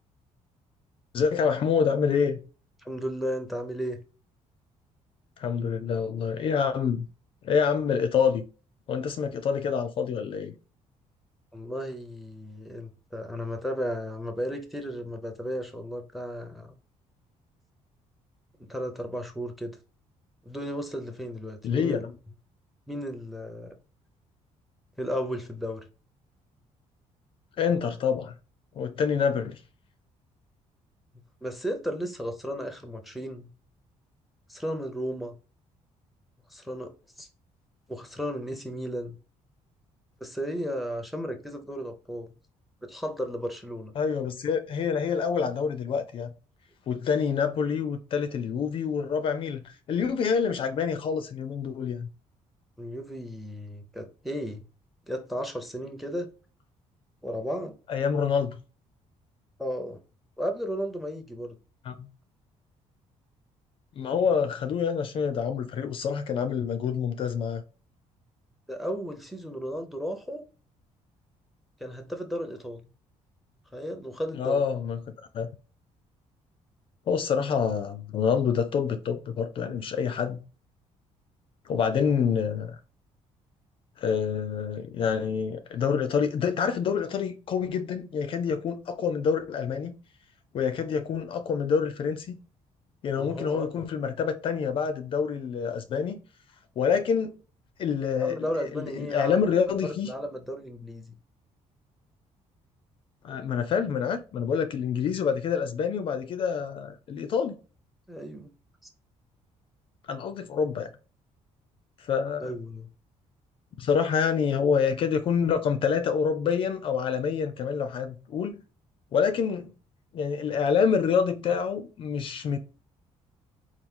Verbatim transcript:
ازيك يا محمود عامل ايه؟ الحمد لله، انت عامل ايه؟ الحمد لله والله. ايه يا عم؟ ايه يا عم الايطالي؟ هو انت اسمك ايطالي كده على الفاضي ولا ايه؟ والله انت انا متابع، ما بقالي كتير ما بتابعش والله، بتاع تلات اربع شهور كده. الدنيا وصلت لفين دلوقتي؟ مين ليه يا ال... عم؟ مين ال... الاول في الدوري؟ انتر طبعا، والتاني نابولي. بس انتر لسه خسرانه اخر ماتشين، خسرانه من روما، خسرانه وخسرانه من اي سي ميلان. بس هي عشان مركزه في دوري الابطال، بتحضر لبرشلونه. ايوه بس هي هي هي الاول على الدوري دلوقتي يعني، والتاني نابولي والتالت اليوفي والرابع ميلان. اليوفي هي اللي مش عجباني خالص اليومين دول يعني. اليوفي كانت ايه؟ كانت عشر سنين كده ورا بعض. ايام رونالدو. اه، وقبل رونالدو ما يجي برضه. آه. ما هو خدوه يعني عشان يدعموا الفريق، والصراحه كان عامل مجهود ممتاز معاه. ده أول سيزون رونالدو راحه كان هداف الدوري الإيطالي، تخيل، وخد الدوري. اه ما كنت هو الصراحه رونالدو ده توب التوب برضه يعني، مش اي حد. وبعدين آه، يعني الدوري الايطالي ده، انت عارف الدوري الايطالي قوي جدا، يكاد يكون اقوى من الدوري الالماني، ويكاد يكون اقوى من الدوري الفرنسي. يعني هو ما ممكن هو هو يكون في المرتبه الثانيه بعد الدوري الاسباني، ولكن ال يا عم، الدوري الأسباني ال إيه يا الاعلام عم؟ الرياضي خارج فيه. العالم من الدوري الإنجليزي. آه، ما انا فاهم، ما انا عارف، ما انا بقول لك الانجليزي وبعد كده الاسباني وبعد كده الايطالي. أيوه. انا قصدي في اوروبا يعني. أيوه. بصراحة يعني هو يكاد يكون رقم ثلاثة أوروبيا أو عالميا كمان لو حابب تقول. ولكن يعني الإعلام الرياضي بتاعه مش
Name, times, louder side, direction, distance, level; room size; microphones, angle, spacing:
voice 1, 1.1-2.4 5.4-7.1 7.4-8.5 8.9-10.6 21.6-22.1 27.6-28.4 28.8-29.6 44.0-46.3 46.9-52.1 57.9-58.6 61.8-62.1 64.0-67.6 74.4-75.5 77.1-80.4 81.7-82.8 84.0-89.9 90.5-92.4 93.0-96.2 96.8-97.3 97.8-100.1 103.2-107.6 110.1-110.9 112.0-112.5 113.8-118.6 119.1-119.7 120.1-122.6, left 6 dB, 45° left, 0.4 m, -27 dB
voice 2, 2.8-4.0 11.5-16.7 18.6-19.8 20.4-22.0 22.9-23.7 25.0-25.8 31.4-33.5 34.5-35.3 36.5-36.9 37.2-37.3 37.9-39.2 40.2-42.3 42.8-43.9 52.8-54.6 55.1-56.3 57.2-57.8 59.6-60.0 60.4-61.6 68.7-70.4 71.8-72.8 73.7-74.6 93.2-93.7 98.1-99.6 99.8-101.0 108.1-108.5 112.4-112.9, equal, ahead, 0.6 m, -34 dB
4.5 x 2.3 x 3.6 m
cardioid pair, 175°, 12 cm